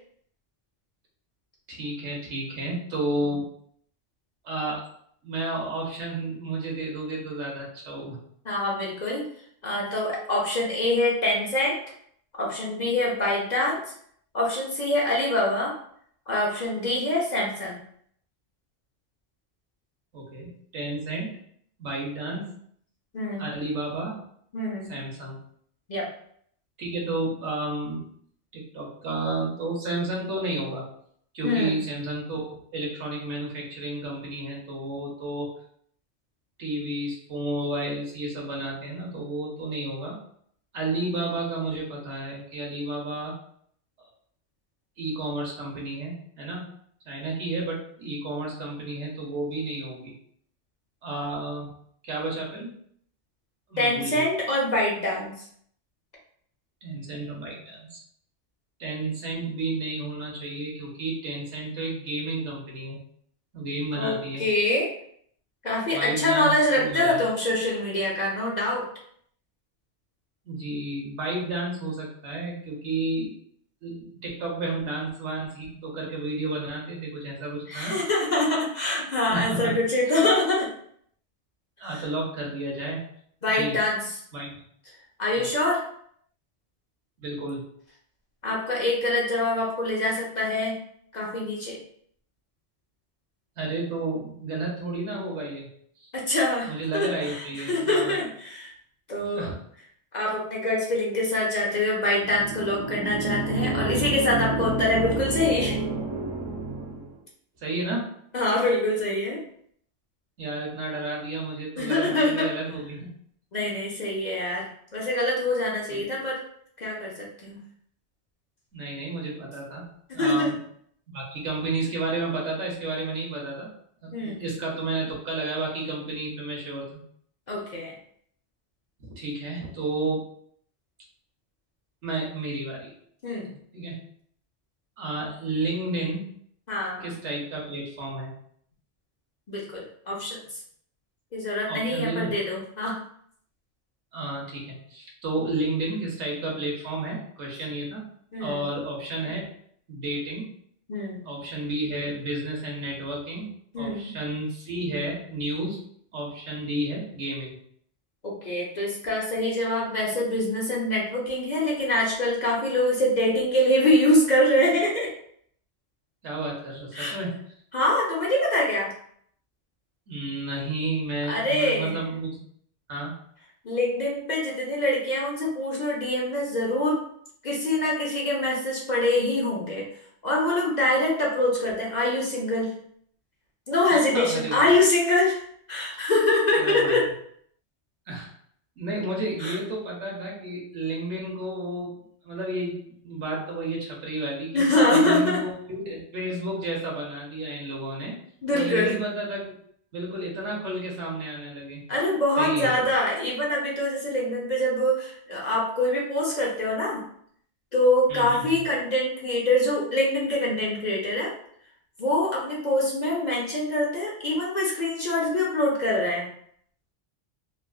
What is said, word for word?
ठीक है ठीक है, तो आ, मैं ऑप्शन मुझे दे दोगे तो ज्यादा अच्छा होगा। हाँ हाँ बिल्कुल। अ, तो ऑप्शन ए है टेंसेंट, ऑप्शन बी है बाइट डांस, ऑप्शन सी है अलीबाबा और ऑप्शन डी है Samsung. Okay, Tencent, bite dance, हम्म। अलीबाबा, हम्म। सैमसंग। यप। ठीक है, तो टिकटॉक का तो सैमसंग तो नहीं होगा, क्योंकि हम्म। सैमसंग तो इलेक्ट्रॉनिक मैन्युफैक्चरिंग कंपनी है, तो वो तो टीवी, फोन, मोबाइल्स ये सब बनाते हैं ना, तो वो तो नहीं होगा। अलीबाबा का मुझे पता है कि अलीबाबा ई कॉमर्स कंपनी है है ना, चाइना की है बट ई कॉमर्स कंपनी है, तो वो भी नहीं होगी। आ, क्या बचा फिर, मैं भूल गया। टेंसेंट और बाइट डांस। टेंसेंट और बाइट डांस। टेंसेंट भी नहीं होना चाहिए, क्योंकि टेंसेंट तो एक गेमिंग कंपनी है, गेम बनाती है। ओके। काफी बाइट अच्छा डांस नॉलेज हो रखते हो तुम सकता सोशल मीडिया का, नो डाउट। जी, बाइट डांस हो सकता है, क्योंकि टिकटॉक पे हम डांस वांस ही तो करके वीडियो बनाते थे, कुछ ऐसा कुछ था ना। हाँ ऐसा कुछ ही था। हाँ, तो लॉक कर दिया जाए। Bite ji, dance. Bite. Are you sure? बिल्कुल। आपका एक गलत जवाब आपको ले जा सकता है काफी नीचे। अरे तो गलत थोड़ी ना होगा ये, अच्छा। मुझे लग रहा है ये सही है, हाँ। तो आप अपने गट्स फीलिंग के साथ जाते हुए बाइट डांस को लॉक करना चाहते हैं और इसी के साथ आपका उत्तर है बिल्कुल सही। सही है ना। हाँ बिल्कुल सही है। यार इतना डरा दिया मुझे, तो गलत होगी तो गलत होगी ना। नहीं नहीं सही है यार। वैसे गलत हो जाना चाहिए था पर क्या कर सकती हूँ। नहीं नहीं, मुझे पता था। अम, बाकी कंपनीज के बारे में पता था, इसके बारे में नहीं पता था। हम्म। इसका तो मैंने तुक्का लगाया, बाकी कंपनी पे मैं श्योर था। ओके। ठीक है, तो मैं मेरी बारी। हम्म। ठीक है। लिंक्डइन हाँ किस टाइप का प्लेटफॉर्म है? बिल्कुल। ऑप्शंस की जरूरत नहीं ऑप्शन है दे पर दूं? दे दो हाँ। आ, ठीक है, तो लिंक्डइन किस टाइप का प्लेटफॉर्म है, क्वेश्चन ये था। हम्म। और ऑप्शन है डेटिंग, हम्म। ऑप्शन बी है business and networking, hmm. Option C है न्यूज़, ऑप्शन डी है गेमिंग। ओके तो इसका सही जवाब वैसे बिजनेस एंड नेटवर्किंग है लेकिन आजकल काफी लोग इसे डेटिंग के लिए भी यूज कर रहे हैं। क्या बात कर रहे हो, सच में? हाँ तुम्हें नहीं पता क्या? नहीं, मैं, अरे मैं मतलब मुझ हाँ। लिंक्डइन पे जितनी लड़कियां हैं, उनसे पूछ लो डीएम में जरूर किसी ना किसी के मैसेज पड़े ही होंगे। और वो लोग डायरेक्ट अप्रोच करते हैं, are you single? No hesitation, अरे आर वाह, यू सिंगल? क्या बात है। नहीं, मुझे ये तो पता था कि लिंक्डइन को वो, मतलब ये बात तो वही है छपरी वाली, कि लिंक्डइन को फेसबुक जैसा बना दिया इन लोगों ने। पर ये बिल्कुल। नहीं पता था कि बिल्कुल इतना खुल के सामने आने लगे। अरे बहुत सही है। ज्यादा। इवन अभी तो जैसे लिंक्डइन पे जब आप कोई भी पोस्ट करते हो ना, तो हम्म हम्म काफी हम्म। कंटेंट क्रिएटर जो लिंक्डइन के कंटेंट क्रिएटर है वो अपनी पोस्ट में मेंशन करते हैं, इवन वो स्क्रीनशॉट्स भी अपलोड कर रहे हैं।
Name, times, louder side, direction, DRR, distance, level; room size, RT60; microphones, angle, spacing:
voice 1, 1.7-3.5 4.4-4.8 5.2-8.2 20.1-21.4 21.8-22.6 23.4-24.1 24.9-25.4 26.8-28.0 28.5-30.8 31.3-35.5 36.6-40.2 40.7-43.4 45.0-46.7 47.1-50.1 51.0-51.7 52.0-52.7 53.7-54.2 56.8-58.0 58.8-63.0 63.5-64.4 65.9-67.2 70.5-73.3 73.8-78.0 79.3-79.8 80.1-80.2 81.8-83.0 83.4-83.8 84.3-84.6 85.3-85.5 87.2-87.6 93.6-95.7 96.0-96.1 96.7-98.2 99.3-99.6 107.6-108.1 110.4-113.1 115.9-116.0 118.7-119.8 120.1-120.5 121.1-123.7 124.0-127.0 129.2-130.2 132.0-132.9 133.7-134.0 135.0-136.3 137.0-138.3 141.7-142.3 144.1-148.1 148.4-149.4 149.9-150.5 151.2-155.8 156.1-157.6 166.2-167.3 170.1-172.4 172.9-173.1 183.9-184.7 186.6-187.0 188.1-188.3 188.8-198.2 198.5-199.5 199.9-201.8 202.4-202.8 208.1-208.6, right 2 dB, 80° right, -2 dB, 1.2 m, -31 dB
voice 2, 8.4-9.2 9.6-11.8 12.4-13.8 14.3-15.7 16.3-17.8 23.1-23.5 24.5-24.9 25.9-26.1 31.4-31.7 53.8-55.3 64.0-64.9 65.6-68.8 77.7-80.7 81.9-82.0 83.4-84.0 85.2-85.8 88.4-90.8 91.1-91.8 96.1-98.7 99.1-99.4 100.1-105.8 108.3-109.4 111.8-112.5 113.5-116.4 116.8-117.1 117.4-117.6 120.1-120.5 124.1-124.4 127.5-127.9 133.2-133.5 136.7-137.1 139.5-140.4 141.3-143.0 148.3-148.7 150.9-151.2 153.7-154.1 158.2-165.1 166.9-167.1 167.7-168.9 171.3-172.0 173.6-177.0 177.4-179.9 180.2-182.7 183.7-185.4 185.7-187.1 189.4-189.6 194.5-195.4 198.4-198.9 201.9-207.0 207.7-211.3 212.0-216.3, left 1 dB, 45° left, -3 dB, 0.7 m, -24 dB
sound 1, 102.2-107.2, right 3 dB, 35° right, 0.5 m, -29 dB
3.5 x 2.4 x 2.3 m, 0.64 s
omnidirectional pair, 1.2 m